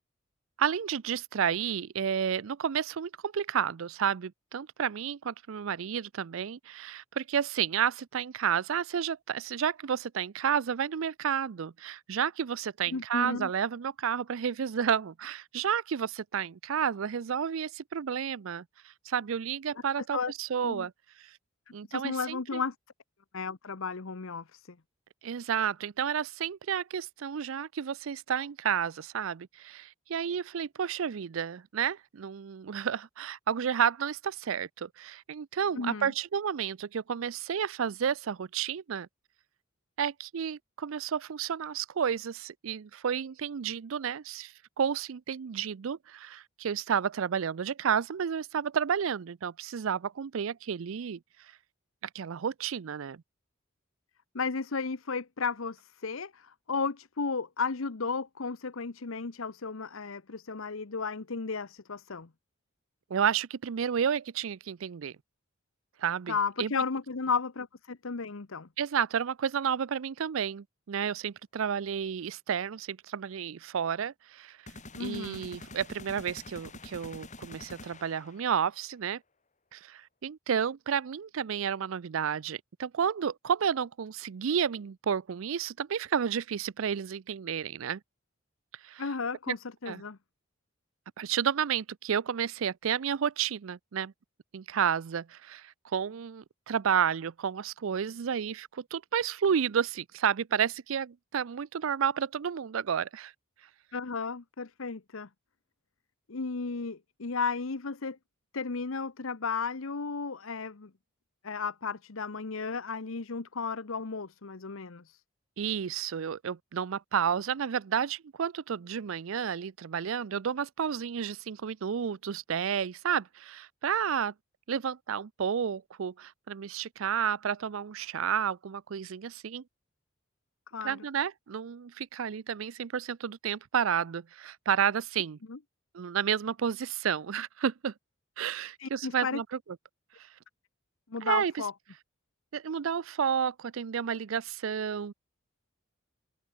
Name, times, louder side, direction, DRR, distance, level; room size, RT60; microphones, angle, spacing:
voice 1, 0.6-20.9 21.2-21.3 21.7-22.6 25.2-39.1 40.0-51.2 52.1-53.2 63.1-65.1 66.0-66.8 68.8-74.6 75.0-79.2 79.7-88.0 88.8-89.0 89.9-90.0 91.2-94.1 94.5-103.3 115.6-124.3 124.7-129.6 130.8-135.4 135.9-137.9 138.4-139.4 140.2-140.3 141.2-141.5 142.5-145.1, right 8 dB, 70° right, 0.4 m, -31 dB
voice 2, 12.9-13.5 20.1-20.3 20.6-20.9 21.9-22.7 23.3-24.8 35.8-36.1 54.3-62.3 66.3-68.7 74.9-75.4 89.0-90.2 103.9-105.3 106.3-108.2 108.5-110.9 111.4-115.2 130.7-131.0 135.5-135.6 138.8-139.4 141.1-141.7, left 4 dB, 75° left, 1.0 m, -34 dB
sound 1, 74.7-78.6, left 2 dB, 35° left, 7.0 m, -46 dB
open air
head